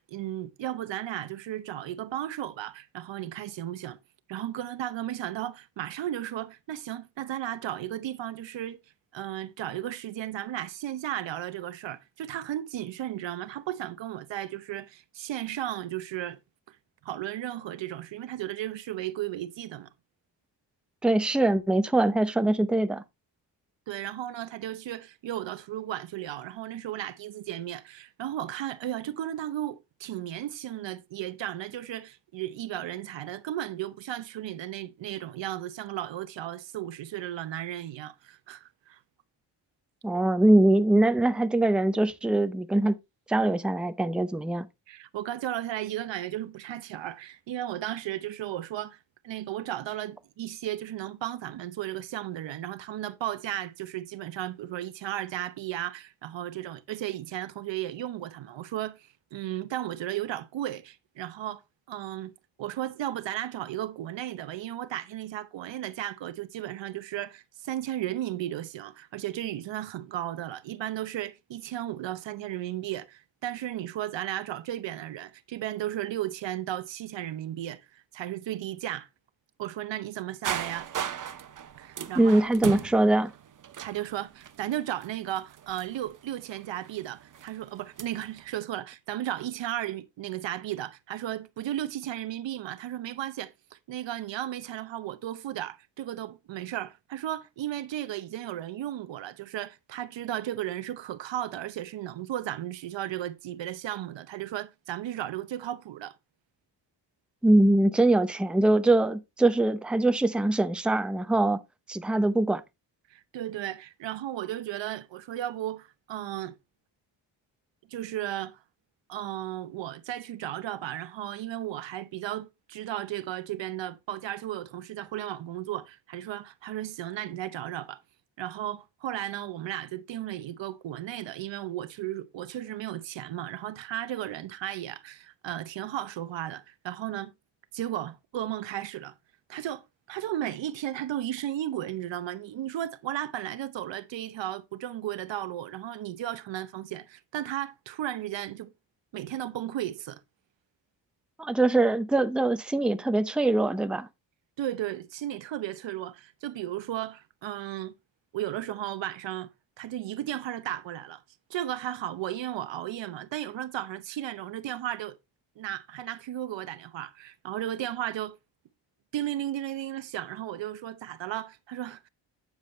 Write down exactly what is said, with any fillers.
嗯，要不咱俩就是找一个帮手吧，然后你看行不行？然后哥伦大哥没想到，马上就说，那行，那咱俩找一个地方，就是，嗯、找一个时间，咱们俩线下聊聊这个事儿。就他很谨慎，你知道吗？他不想跟我在就是线上就是讨论任何这种事，因为他觉得这个是违规违纪的嘛。对，是没错，他说的是对的。对，然后呢，他就去约我到图书馆去聊，然后那是我俩第一次见面，然后我看，哎呀，这哥伦大哥挺年轻的，也长得就是一表人才的，根本就不像群里的那那种样子，像个老油条，四五十岁的老男人一样。哦，那你那那他这个人就是你跟他交流下来感觉怎么样？我刚交流下来一个感觉就是不差钱儿，因为我当时就是我说那个我找到了一些就是能帮咱们做这个项目的人，然后他们的报价就是基本上比如说一千二加币呀，然后这种，而且以前的同学也用过他们，我说嗯，但我觉得有点贵，然后嗯。我说，要不咱俩找一个国内的吧，因为我打听了一下，国内的价格就基本上就是三千人民币就行，而且这已经算很高的了，一般都是一千五到三千人民币。但是你说咱俩找这边的人，这边都是六千到七千人民币才是最低价。我说那你怎么想的呀？然后嗯，他怎么说的？他就说咱就找那个呃六六千加币的。他说呃不是那个说错了，咱们找一千二那个加币的。他说不就六七千人民币吗？他说没关系，那个你要没钱的话我多付点儿，这个都没事儿。他说因为这个已经有人用过了，就是他知道这个人是可靠的，而且是能做咱们学校这个级别的项目的，他就说咱们就找这个最靠谱的。嗯，真有钱，就就就是他就是想省事儿，然后其他都不管。对对，然后我就觉得我说要不嗯。就是，嗯，我再去找找吧。然后，因为我还比较知道这个这边的报价，而且我有同事在互联网工作，他就说，他说行，那你再找找吧。然后后来呢，我们俩就定了一个国内的，因为我确实我确实没有钱嘛。然后他这个人他也，呃，挺好说话的。然后呢，结果噩梦开始了，他就他就每一天他都疑神疑鬼，你知道吗？你你说我俩本来就走了这一条不正规的道路，然后你就要承担风险，但他突然之间就每天都崩溃一次。哦，就是就就心里特别脆弱，对吧？对对，心里特别脆弱。就比如说，嗯，我有的时候晚上他就一个电话就打过来了，这个还好，我因为我熬夜嘛，但有时候早上七点钟这电话就拿还拿 Q Q 给我打电话，然后这个电话就叮铃铃叮铃铃的响，然后我就说咋的了？他说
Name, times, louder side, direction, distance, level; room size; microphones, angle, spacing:
voice 1, 0.0-4.0 4.3-8.8 9.1-16.4 16.7-16.8 17.0-19.9 23.9-39.0 44.9-49.0 49.2-61.6 61.9-62.3 62.6-79.1 79.6-80.9 81.7-82.3 83.8-106.1 113.1-116.5 117.9-118.6 119.1-128.0 128.4-137.3 137.7-139.1 139.5-148.7 149.1-150.2 154.6-157.9 158.3-159.5 159.8-161.2 161.5-165.2 165.6-168.4 169.1-172.1, right 12 dB, 75° right, 0.9 m, -35 dB
voice 2, 21.0-23.0 40.0-43.0 43.3-44.7 82.2-83.3 107.4-111.6 111.9-112.6 151.4-154.1, right 2 dB, ahead, 0.6 m, -23 dB
sound 1, 80.4-88.5, right 9 dB, 45° right, 0.8 m, -37 dB
9.3 x 6.9 x 3.2 m
cardioid pair, 115°, 44 cm